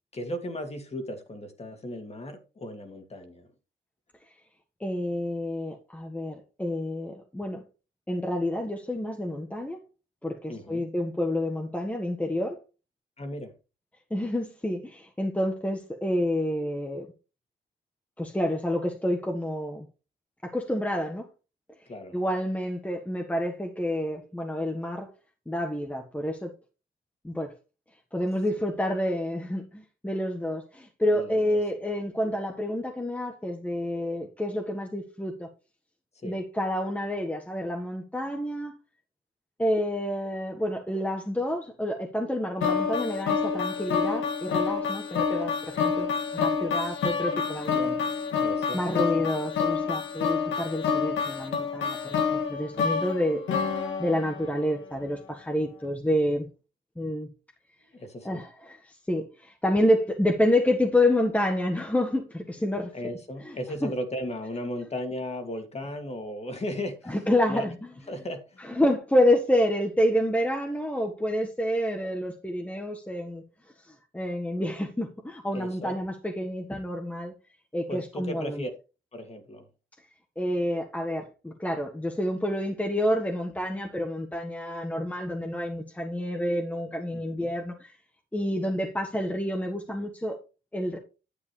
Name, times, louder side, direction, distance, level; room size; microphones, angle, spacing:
voice 1, 0.1-3.5 10.5-10.9 13.2-13.5 21.9-22.2 28.6-28.7 31.1-31.6 36.1-36.4 48.4-49.2 57.9-58.4 62.9-67.2 67.5-67.7 68.1-68.7 75.5-76.0 77.9-78.7 79.1-79.6 87.1-87.5, left 1 dB, 30° left, 2.3 m, -36 dB
voice 2, 4.8-7.6 8.1-9.8 10.2-12.6 14.1-17.1 18.2-19.9 20.4-21.3 22.1-25.1 25.5-26.5 27.2-27.5 28.1-35.5 36.2-38.7 39.6-48.0 48.7-53.4 54.0-56.5 57.0-57.3 58.2-62.9 63.4-63.9 67.1-67.7 68.6-73.4 73.9-77.3 77.7-78.6 80.4-87.9 88.3-90.4 90.7-91.0, left 1 dB, 5° left, 1.4 m, -28 dB
sound 1, 42.6-54.8, left 6 dB, 75° left, 2.2 m, -28 dB
10.0 x 8.0 x 3.3 m
cardioid pair, 90°, 20 cm